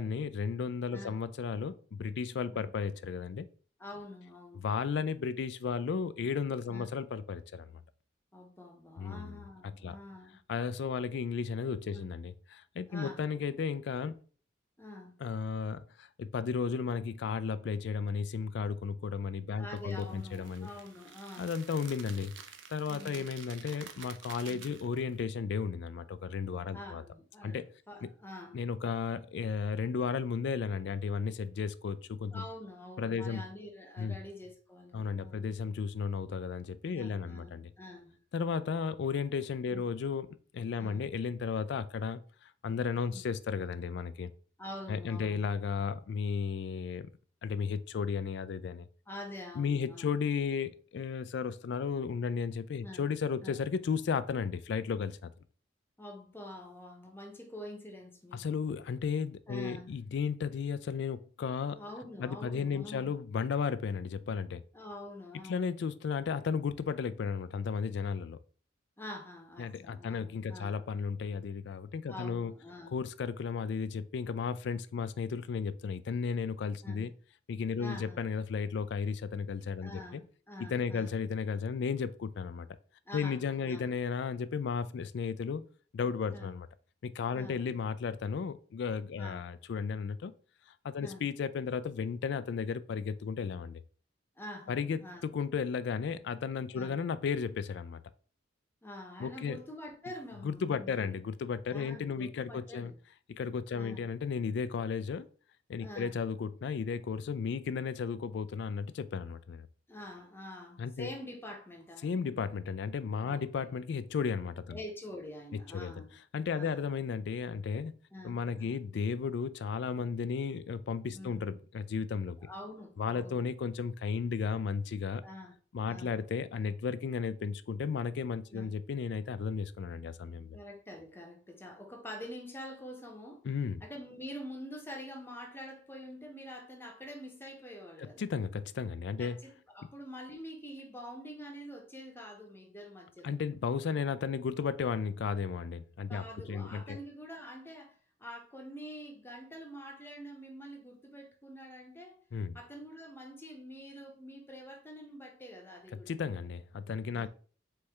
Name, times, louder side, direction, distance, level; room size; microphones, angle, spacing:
voice 1, 0.0-3.5 4.5-7.7 9.0-9.4 9.8-10.0 10.5-14.2 15.2-20.7 21.4-22.3 22.7-27.0 27.4-27.7 28.0-28.1 28.5-32.4 33.0-33.4 34.0-34.2 34.9-37.7 38.3-40.3 40.5-44.3 44.9-47.1 47.4-48.9 49.5-55.3 58.3-61.8 62.2-64.6 65.5-68.4 69.6-72.5 72.9-77.1 77.5-80.2 80.6-82.7 83.1-85.6 85.9-86.7 87.0-90.3 90.8-93.8 94.7-98.0 99.2-99.6 100.4-102.9 103.4-105.3 105.7-109.7 110.8-111.1 112.0-114.8 115.7-115.9 116.3-117.9 118.2-122.4 123.0-125.2 125.7-130.6 133.4-133.8 138.2-139.4 143.2-147.0 152.3-152.6 156.1-157.3, left 6 dB, 65° left, 0.3 m, -34 dB
voice 2, 3.8-4.7 6.7-6.9 8.3-10.4 11.9-12.1 12.9-13.5 14.8-15.1 19.5-21.5 22.9-23.3 26.7-28.6 32.3-35.5 36.9-38.2 39.7-39.8 40.8-41.1 43.1-43.2 44.6-45.5 49.1-50.1 52.8-53.1 53.4-53.6 56.0-58.6 59.5-60.0 61.8-63.1 64.7-65.8 69.0-70.9 72.1-72.9 76.8-77.1 77.8-78.2 79.8-81.1 83.1-83.9 86.3-86.5 87.3-87.8 89.2-89.5 91.0-91.3 94.4-95.3 96.7-97.0 98.8-101.2 101.7-103.0 103.7-104.1 105.8-106.1 109.9-112.4 113.2-113.7 114.7-116.2 116.5-116.8 118.1-118.8 121.1-121.5 122.4-123.5 125.2-126.3 128.5-128.7 130.5-133.5 133.8-138.2 139.2-143.4 146.1-152.2 152.5-156.1 157.1-157.3, left 1 dB, 10° left, 0.7 m, -46 dB
sound 1, 19.8-25.2, right 7 dB, 75° right, 0.5 m, -50 dB
4.5 x 3.2 x 3.4 m
head